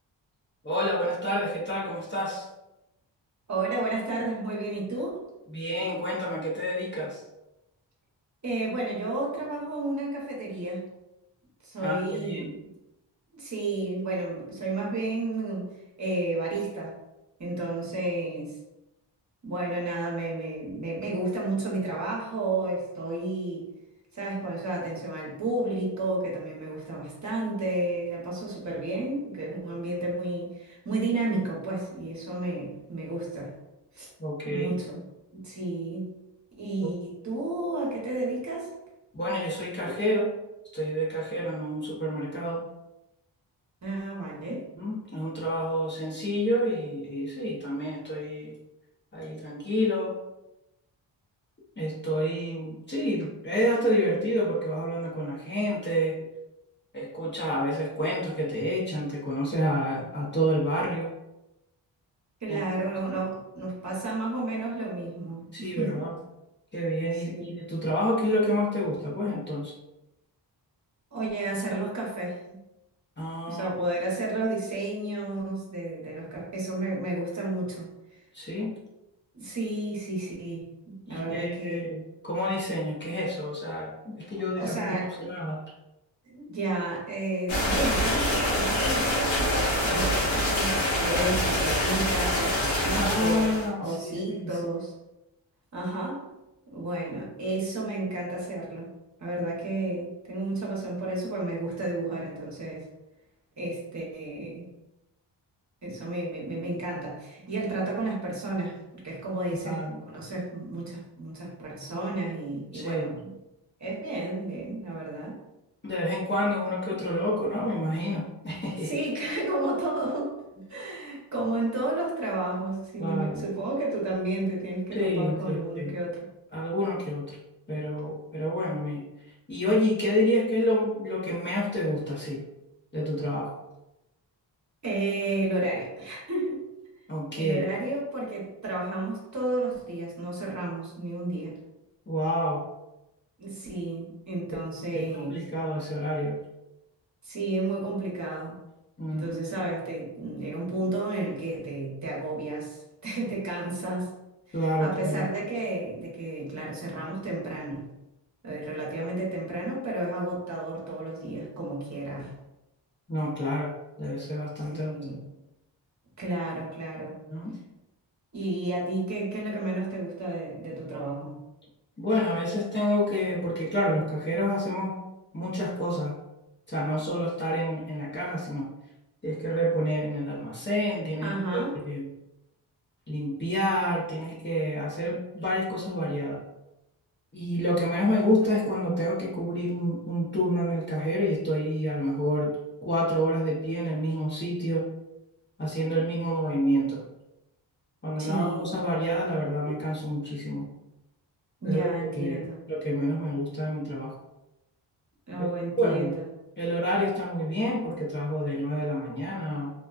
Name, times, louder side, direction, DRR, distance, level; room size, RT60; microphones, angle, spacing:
voice 1, 0.6-2.5 5.5-7.2 11.8-12.5 34.2-34.8 36.8-36.9 39.1-40.3 40.7-42.7 44.7-48.6 49.1-50.2 51.8-56.3 56.9-61.1 62.5-62.6 65.5-66.1 66.7-69.7 73.2-73.7 78.3-78.8 81.1-85.6 92.9-94.6 109.6-110.0 112.7-113.0 115.8-119.0 123.0-123.5 124.9-125.9 126.5-127.4 127.7-129.0 129.5-132.4 132.9-133.6 137.1-137.7 142.1-142.6 144.5-144.6 144.9-146.4 149.0-149.6 154.5-155.3 163.1-165.2 167.3-167.6 172.0-175.0 175.3-176.1 176.7-178.7 179.2-182.1 183.1-186.4 187.3-192.5 192.8-194.9 195.6-197.0 198.0-200.6 201.6-204.2 205.4-205.5 205.8-206.2 206.6-209.7, equal, 25° left, -6 dB, 0.7 m, -28 dB
voice 2, 3.5-5.2 8.4-10.9 11.6-12.5 13.3-15.7 16.0-16.9 17.4-18.6 19.4-23.7 24.1-33.5 33.9-34.1 34.4-35.0 35.3-36.1 36.6-38.7 43.8-44.7 62.4-66.0 67.3-67.4 71.1-72.6 73.5-78.2 79.3-81.8 84.6-85.1 86.2-93.5 93.8-94.9 95.7-96.2 96.7-98.9 99.2-102.9 103.6-104.7 105.8-113.3 113.8-115.4 118.8-126.2 134.8-136.6 137.3-141.6 143.4-145.4 147.2-148.6 149.1-154.1 154.8-157.9 158.4-162.3 164.7-165.2 166.2-167.2 168.3-171.4 181.2-181.8 198.2-198.8 201.6-202.6 205.3-206.2, right 2 dB, 35° right, -4 dB, 0.9 m, -32 dB
sound 1, 87.5-93.7, equal, 80° left, 0.9 m, -26 dB
2.5 x 2.1 x 2.4 m, 0.92 s
cardioid pair, 60°, 46 cm